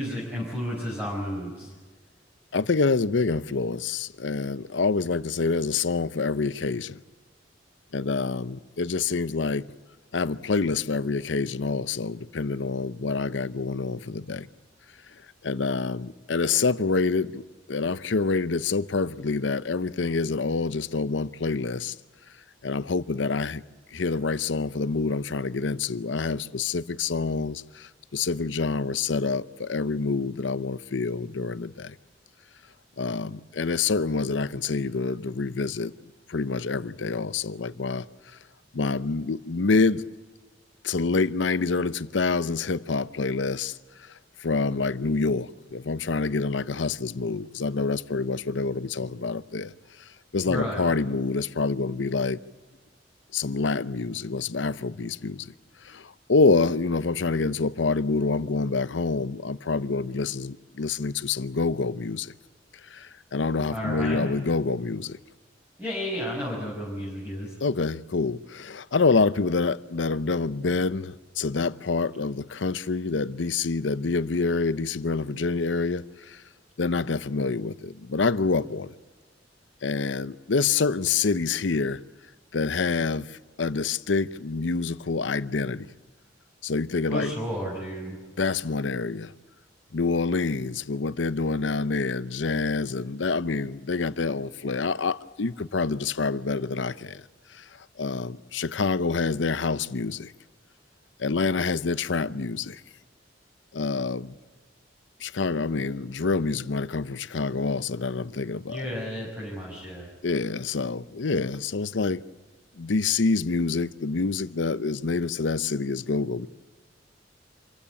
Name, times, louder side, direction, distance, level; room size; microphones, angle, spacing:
voice 1, 0.0-1.7 50.4-50.8 63.7-64.3 65.8-67.5 87.1-88.2 108.7-110.1, equal, 10° right, 6.0 m, -32 dB
voice 2, 2.5-7.0 7.9-9.7 10.1-14.5 15.4-21.9 22.6-23.6 23.9-31.9 33.0-35.9 36.3-38.1 38.7-40.0 40.8-43.8 44.4-49.7 50.3-52.4 53.3-55.5 55.8-62.3 62.9-65.2 67.6-76.4 76.8-78.9 79.8-82.0 82.5-85.9 86.6-87.3 88.4-89.3 89.9-97.2 97.5-97.6 98.0-100.3 101.2-102.8 103.7-104.3 105.2-108.9 110.2-112.2 112.8-116.5, left 4 dB, 85° left, 0.7 m, -27 dB
27.0 x 16.0 x 8.4 m
head